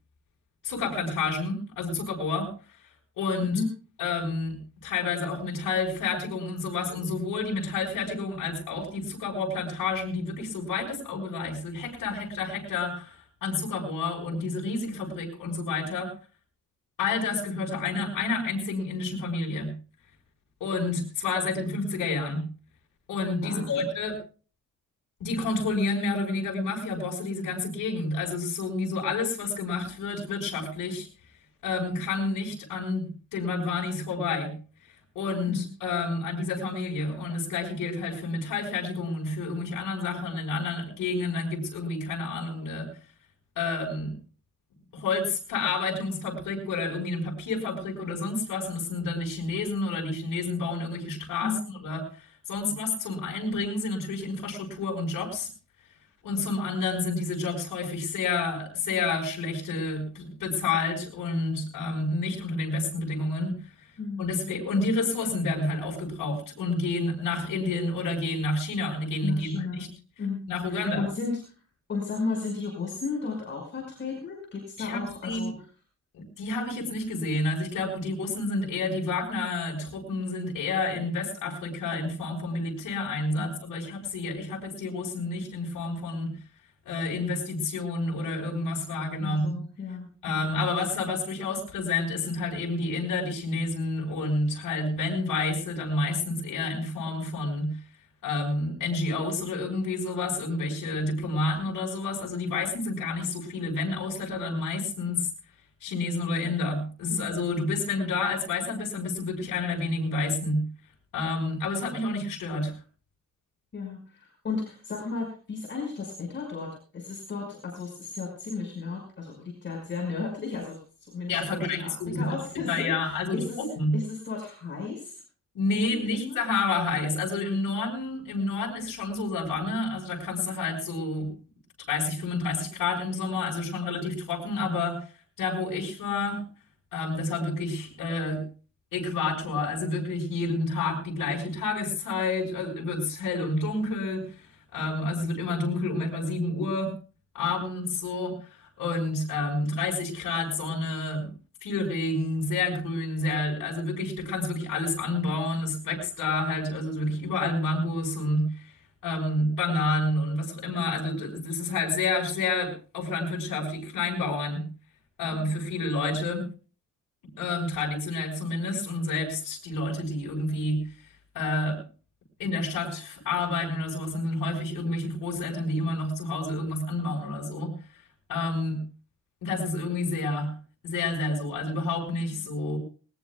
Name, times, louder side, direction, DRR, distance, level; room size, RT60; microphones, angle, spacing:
voice 1, 0.6-2.5 3.2-3.6 4.0-16.1 17.0-19.7 20.6-22.5 23.1-24.2 25.2-31.1 31.6-34.5 35.2-42.9 43.6-44.1 44.9-55.5 56.2-63.6 64.2-69.9 70.5-71.1 74.8-75.5 76.1-86.4 86.9-89.6 90.2-97.7 98.2-105.3 105.8-110.6 111.1-112.7 121.3-122.3 122.6-123.9 125.5-131.3 131.9-135.0 135.4-136.4 136.9-138.4 138.9-144.5 144.7-146.9 147.3-151.3 151.6-158.7 159.0-164.7 165.2-166.5 167.4-170.8 171.3-171.8 172.4-177.7 178.3-178.8 179.4-180.5 180.8-182.8, left 3 dB, 85° left, -1 dB, 5.4 m, -29 dB
voice 2, 23.4-23.9 35.5-35.7 51.4-51.7 58.9-59.1 64.0-64.3 69.2-69.8 70.2-71.4 71.9-75.7 83.4-83.5 89.2-90.5 107.1-107.4 113.7-123.6 123.9-125.2 125.7-126.4 182.3-182.4, left 4 dB, 35° left, -1 dB, 5.6 m, -34 dB
21.0 x 19.5 x 2.3 m, 0.39 s
cardioid pair, 165°, 32 cm